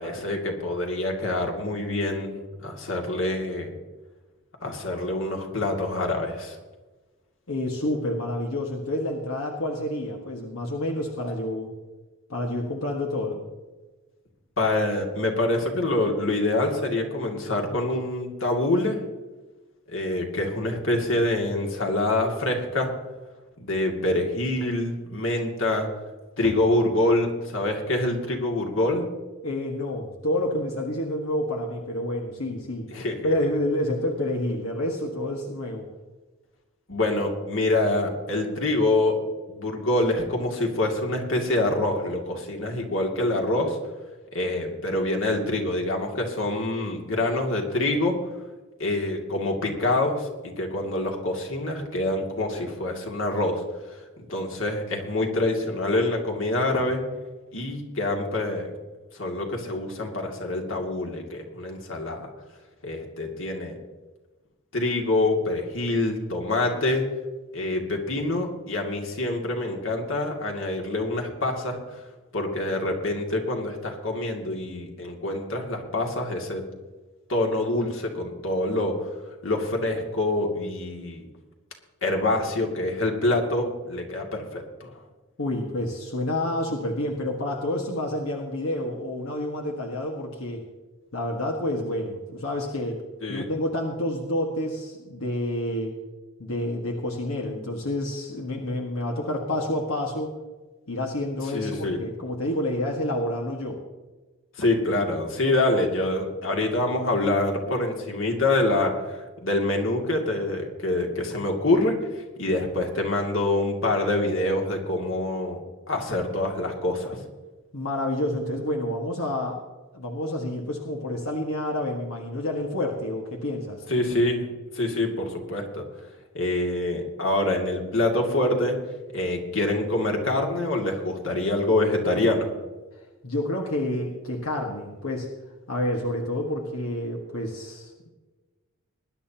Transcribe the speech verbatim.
parece que podría quedar muy bien hacerle, hacerle unos platos árabes. Eh, súper maravilloso. Entonces, ¿la entrada cuál sería? Pues más o menos para yo, para yo ir comprando todo. Pa- me parece que lo, lo ideal sería comenzar con un tabule, eh, que es una especie de ensalada fresca de perejil, menta, trigo burgol. ¿Sabes qué es el trigo burgol? Eh, no, todo lo que me estás diciendo es nuevo para mí, pero bueno, sí, sí. Pues, excepto el perejil, el resto todo es nuevo. Bueno, mira, el trigo burgol es como si fuese una especie de arroz. Lo cocinas igual que el arroz, eh, pero viene del trigo. Digamos que son granos de trigo, eh, como picados, y que cuando los cocinas quedan como si fuese un arroz. Entonces es muy tradicional en la comida árabe y quedan, pe- son lo que se usan para hacer el tabule, que es una ensalada. Este tiene trigo, perejil, tomate, eh, pepino, y a mí siempre me encanta añadirle unas pasas, porque de repente cuando estás comiendo y encuentras las pasas, ese tono dulce con todo lo, lo fresco y herbáceo que es el plato, le queda perfecto. Uy, pues suena súper bien, pero para todo esto me vas a enviar un video o un audio más detallado porque la verdad, pues bueno, tú sabes que no tengo Sí. tantos dotes de, de, de cocinero, entonces me, me- me va a tocar paso a paso ir haciendo Sí, eso porque, sí. como te digo, la idea es elaborarlo yo. Sí, claro. Sí, dale. Yo, ahorita vamos a hablar por encimita de la, del menú que, te- que, que se me ocurre, y después te mando un par de videos de cómo hacer todas las cosas. Maravilloso, entonces bueno, vamos a, vamos a seguir pues como por esta línea árabe, me imagino ya en el fuerte, ¿o qué piensas? Sí, sí, sí, sí, por supuesto. Eh, ahora, en el plato fuerte, eh, ¿quieren comer carne o les gustaría algo vegetariano? Yo creo que, que carne, pues, a ver, sobre todo porque, pues,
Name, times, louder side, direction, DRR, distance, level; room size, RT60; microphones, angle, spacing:
voice 1, 0.0-3.7 4.6-6.6 14.6-19.0 19.9-22.9 23.6-25.9 26.4-29.1 32.9-33.3 36.9-39.2 39.5-43.8 44.3-48.2 48.8-50.3 50.6-53.6 53.9-54.0 54.3-57.0 57.5-58.7 59.1-62.3 62.8-63.8 64.7-67.0 67.5-72.0 72.3-76.6 77.3-79.1 79.4-81.3 82.0-84.9 93.2-93.5 101.5-102.0 104.6-115.6 115.9-117.2 123.9-124.5 124.7-125.8 126.3-128.8 129.1-132.5, left 2 dB, 65° left, 2 dB, 2.4 m, -26 dB
voice 2, 7.5-11.7 12.3-13.4 29.4-32.9 33.2-35.9 85.4-90.6 91.1-93.0 93.3-96.0 96.4-100.3 100.9-103.8 117.7-119.6 119.9-123.8 133.2-135.3 135.7-138.1, left 1 dB, 90° left, 0 dB, 1.6 m, -29 dB
21.0 x 11.0 x 2.9 m, 1.2 s
head